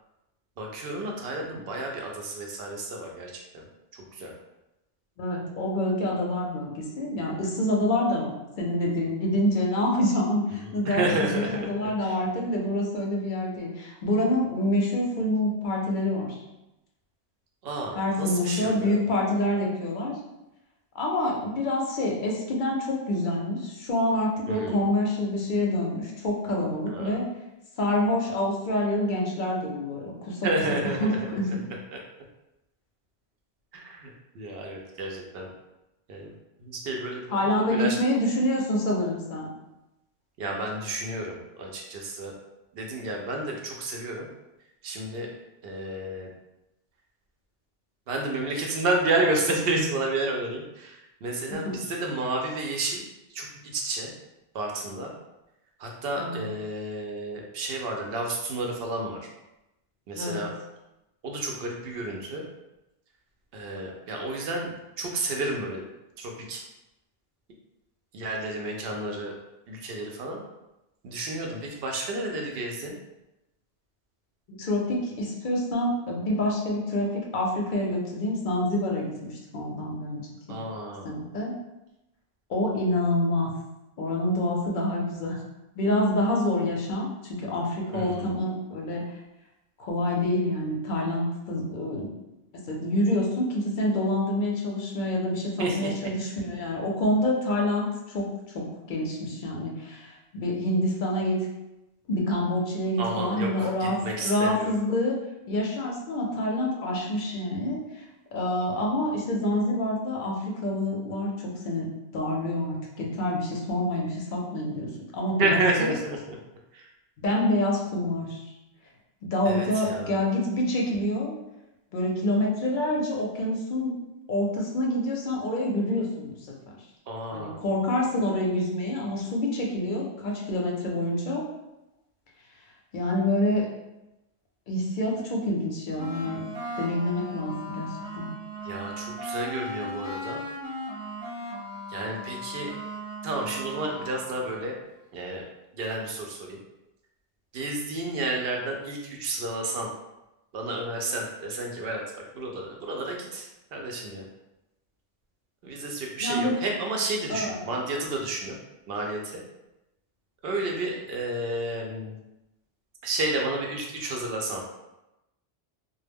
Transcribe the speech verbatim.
Bakıyorum da Tayland'ın bayağı bir adası vesairesi de var gerçekten. Çok güzel. Evet, o bölge adalar bölgesi. Yani ıssız adalar da var. Senin dediğin gidince ne yapacağını Hı hı. dert edeceğin adalar da var tabii de burası öyle bir yer değil. Buranın meşhur full moon partileri var. Aa, Her nasıl bir şey zamanında oluyor? büyük partiler yapıyorlar. Ama biraz şey eskiden çok güzelmiş. Şu an artık böyle Hmm. commercial bir şeye dönmüş. Çok kalabalık ve Ha. sarhoş Avustralyalı gençler dolu böyle. Kusa kusa falan. Ya evet gerçekten. Yani şey böyle Tayland'a plaj gitmeyi düşünüyorsun sanırım sen. ya ben düşünüyorum açıkçası. Dedim ya ben de çok seviyorum. Şimdi eee, ben de memleketimden bir yer göstereyim sana bir yer önereyim. Mesela bizde de mavi ve yeşil çok iç içe Bartın'da. Hatta Evet, eee, şey vardı lav sütunları falan var. Mesela evet. o da çok garip bir görüntü. Eee yani o yüzden çok severim böyle tropik yerleri, mekanları, ülkeleri falan. Düşünüyordum. Peki başka nereleri gezdin? Tropik istiyorsan bir başka bir tropik Afrika'ya götüreyim. Zanzibar'a gitmiştik ondan bir önceki Aa, senede. O inanılmaz. Oranın doğası daha güzel. Biraz daha zor yaşam. Çünkü Afrika hmm, ortamı öyle kolay değil yani. Tayland'da e, mesela yürüyorsun kimse seni dolandırmaya çalışmıyor ya da bir şey satmaya çalışmıyor yani. O konuda Tayland çok çok gelişmiş yani. Bir Hindistan'a git, bir Kamboçya'ya git aman falan yine o yok rahatsız, gitmek istemiyorum. rahatsızlığı yaşarsın ama Tayland aşmış yani. Ee, ama işte Zanzibar'da Afrikalılar çok seni darlıyor artık. Yeter bir şey sormayın, bir şey satmayın diyorsun. Ama doğası bembeyaz kumlar. Evet Dalga ya. gel git bir çekiliyor. Böyle kilometrelerce okyanusun ortasına gidiyorsan oraya yürüyorsun bu sefer. Hani Aa, korkarsın oraya yüzmeye ama su bir çekiliyor kaç kilometre boyunca. Yani böyle hissiyatı çok ilginç ya. Yani deneyimlemek lazım gerçekten. ya çok güzel görünüyor bu arada. Yani peki tamam şimdi o zaman biraz daha böyle e, genel bir soru sorayım. Gezdiğin yerlerden ilk üç sıralasan, bana önersen, desen ki Berat bak buralara, buralara git kardeşim ya. Vizesi yok bir şey yok. Yani Hem ama şey de düşün, aa, maddiyatı da düşün, maliyeti. Öyle bir eee, şeyle bana bir ilk üç hazırlasan.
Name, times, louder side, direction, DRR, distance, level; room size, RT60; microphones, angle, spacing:
voice 1, 0.6-3.6 3.9-4.3 10.6-11.7 12.0-12.2 17.6-19.0 24.5-24.9 26.9-27.2 30.4-31.6 31.9-32.0 33.7-35.5 36.1-37.4 37.7-38.0 40.4-42.3 42.7-44.3 44.8-45.3 45.6-46.3 48.1-53.0 53.3-54.1 54.5-55.1 55.8-59.3 60.1-60.5 61.2-62.5 63.5-65.8 66.2-66.6 68.1-69.3 69.7-70.4 71.0-73.0 80.5-81.1 87.9-88.3 95.6-95.9 103.0-104.8 115.4-116.4 116.7-116.9 119.5-120.2 127.1-127.6 138.7-140.4 141.9-142.7 143.2-144.7 145.1-145.4 145.7-146.6 147.5-149.9 150.5-154.3 155.6-158.6 158.9-159.4 160.4-162.1 163.0-164.6, right 2 dB, 70° right, 1 dB, 0.7 m, -31 dB
voice 2, 5.2-16.4 18.0-20.2 20.9-27.3 27.8-30.5 31.0-31.7 37.3-39.5 51.5-51.7 56.2-56.4 60.1-60.4 74.5-80.6 81.0-81.5 82.5-83.5 84.0-85.4 85.8-89.2 89.8-92.1 92.7-101.4 102.1-108.0 108.3-115.9 117.2-118.4 119.2-121.3 121.9-124.0 124.3-126.7 127.3-131.5 132.9-133.7 134.7-136.5 136.8-138.3 156.2-156.6 157.3-157.6, left 1 dB, 55° left, -1 dB, 0.6 m, -27 dB
sound 1, 136.0-144.8, equal, 5° right, 0.4 m, -37 dB
2.2 x 2.0 x 3.3 m, 0.94 s
omnidirectional pair, 1.1 m